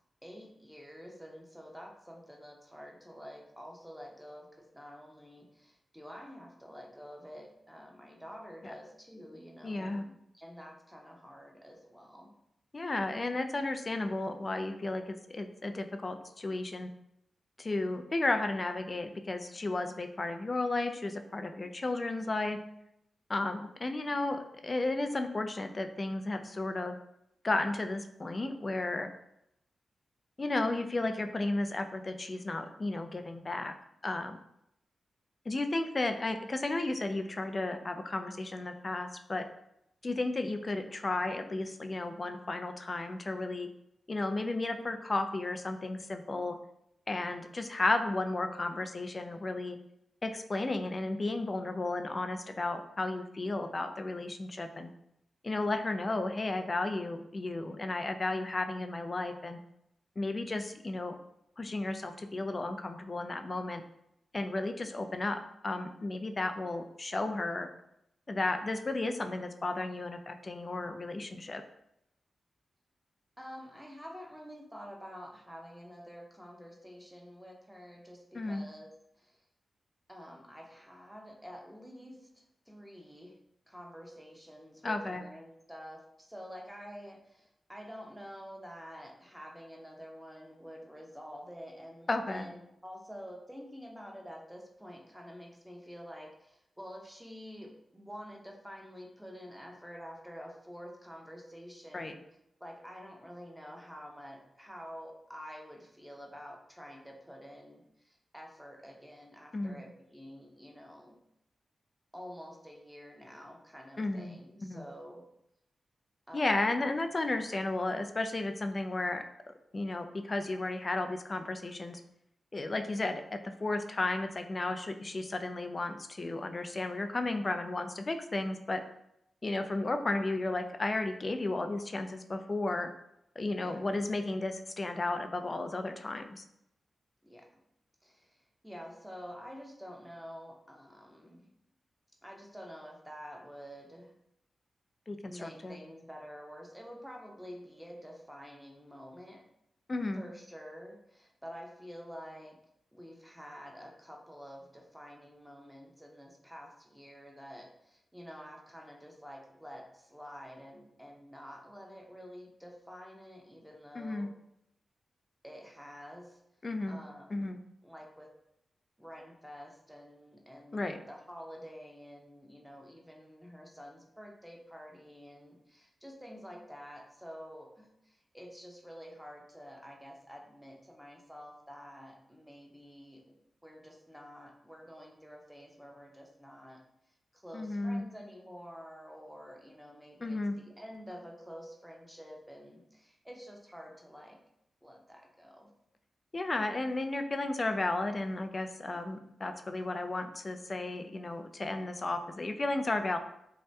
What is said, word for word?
eight years, and so that's something that's hard to, like, also let go of 'cause not only do I have to let go of it, uh, my daughter Yeah. does too, you know, Yeah. and and that's kinda hard as well. Yeah, and it's understandable why you feel like it's it's a difficult situation to figure out how to navigate because she was a big part of your life, she was a part of your children's life, um, and, you know, it it is unfortunate that things have sort of gotten to this point where, you know, you feel like you're putting in this effort that she's not, you know, giving back. Um, do you think that I because I know you said you've tried to have a conversation in the past, but do you think that you could try at least, like, you know, one final time to really, you know, maybe meet up for coffee or something simple and just have one more conversation, really explaining and, and being vulnerable and honest about how you feel about the relationship and, you know, let her know, hey, I value you and I, I value having you in my life and maybe just, you know, pushing yourself to be a little uncomfortable in that moment and really just open up. Um, maybe that will show her that this really is something that's bothering you and affecting your relationship. Um, I haven't really thought about having another conversation with her just Mhm. because um, I've had at least three conversations with Okay. her and stuff. So like I I don't know that having another one would resolve it. And Okay. then also thinking about it at this point kind of makes me feel like, well, if she wanted to finally put in effort after a fourth conversation, Right. like I don't really know how much how I would feel about trying to put in effort again after Mhm. it being, you know, almost a year now kind of Mhm. thing. Mhm. So, Yeah, and um and that's understandable, especially if it's something where, uh, you know, because you've already had all these conversations, it, like you said, at the fourth time, it's like now she, she suddenly wants to understand where you're coming from and wants to fix things. But, you know, from your point of view, you're like, I already gave you all these chances before. You know, yeah, what is making this stand out above all those other times? yeah. Yeah, so I just don't know um I just don't know if that would Be make constructive. things better or worse. It would probably be a defining moment Hmm. for sure, but I feel like we've had a couple of defining moments in this past year that, you know, I've kind of just like let slide and and not let it really define it, even Hmm. though it has. Hmm. Um, Hmm. like with Renfest and and Right. the holiday and you know even her son's birthday party and just things like that. So it's just really hard to, I guess, admit to myself that maybe we're just not, we're going through a phase where we're just not close Hmm. friends anymore, or, you know, maybe it's Hmm. the end of a close friendship. And it's just hard to like let that go. Yeah, and then your feelings are valid, and I guess um, that's really what I want to say. You know, to end this off is that your feelings are valid.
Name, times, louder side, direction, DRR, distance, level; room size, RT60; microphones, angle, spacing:
voice 1, 0.2-12.3 73.4-78.9 79.2-79.4 80.1-83.4 83.7-92.6 92.8-102.2 102.6-111.2 112.1-115.2 116.3-116.7 133.5-133.9 137.2-137.5 138.0-141.5 142.2-144.1 145.2-149.4 150.1-152.6 152.9-164.3 165.4-166.4 166.9-167.5 167.8-168.3 169.0-183.4 183.6-186.8 187.3-194.4 194.8-195.7, equal, 5° right, 0 dB, 0.7 m, -48 dB
voice 2, 9.6-10.0 12.7-16.9 17.6-22.6 23.3-27.0 27.4-29.1 30.4-33.7 34.0-34.4 35.5-39.5 40.0-43.7 44.1-46.6 47.1-49.8 50.2-54.9 55.4-59.6 60.2-61.2 61.6-63.8 64.3-67.7 68.3-71.6 78.3-78.6 84.8-85.2 92.1-92.5 101.9-102.1 109.5-109.8 114.0-114.4 114.6-114.8 116.3-119.2 119.7-122.0 122.5-128.8 129.4-132.9 133.4-136.4 145.1-145.8 149.9-150.2 163.9-164.3 166.6-167.0 167.3-167.6 170.7-171.0 187.5-188.0 190.2-190.5 196.3-203.2, left 2 dB, 45° left, 7 dB, 0.3 m, -33 dB
2.7 x 2.1 x 3.3 m, 0.79 s
cardioid pair, 45°, 0 cm